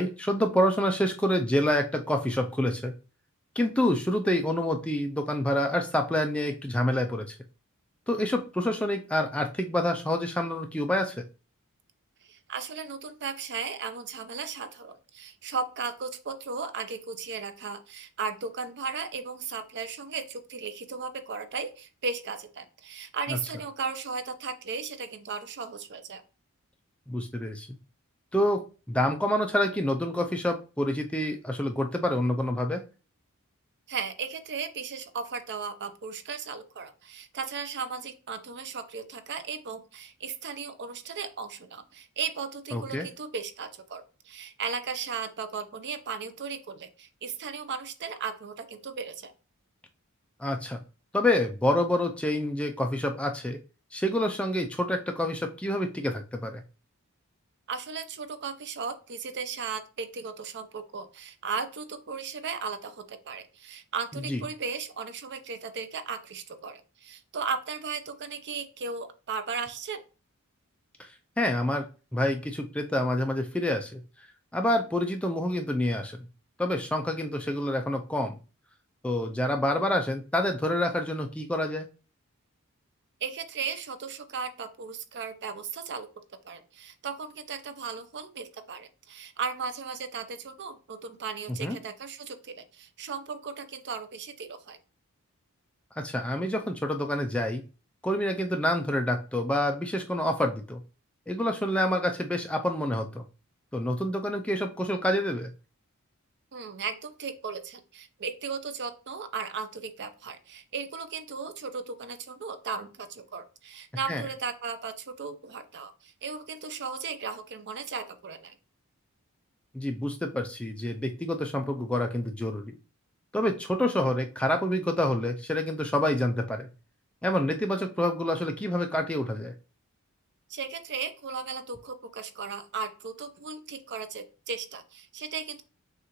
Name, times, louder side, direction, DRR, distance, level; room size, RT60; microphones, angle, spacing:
voice 1, 0.0-2.9 3.6-7.4 8.1-11.2 23.3-23.4 27.1-27.8 28.3-28.6 28.9-32.8 42.7-43.1 50.4-50.8 51.1-53.6 53.9-56.6 64.3-64.4 71.0-71.1 71.4-71.9 72.1-74.0 74.5-76.2 76.6-78.4 79.0-81.9 91.6-91.8 96.0-97.6 98.0-100.8 101.3-103.3 103.7-105.5 114.1-114.2 119.7-122.8 123.3-126.7 127.2-129.5, left 1 dB, 5° left, 5 dB, 0.3 m, -27 dB
voice 2, 12.2-26.2 33.9-49.3 57.7-70.0 83.2-86.1 86.4-94.8 106.5-118.6 130.5-135.6, right 5 dB, 50° right, 10 dB, 0.6 m, -36 dB
6.4 x 2.4 x 2.9 m, 0.34 s
head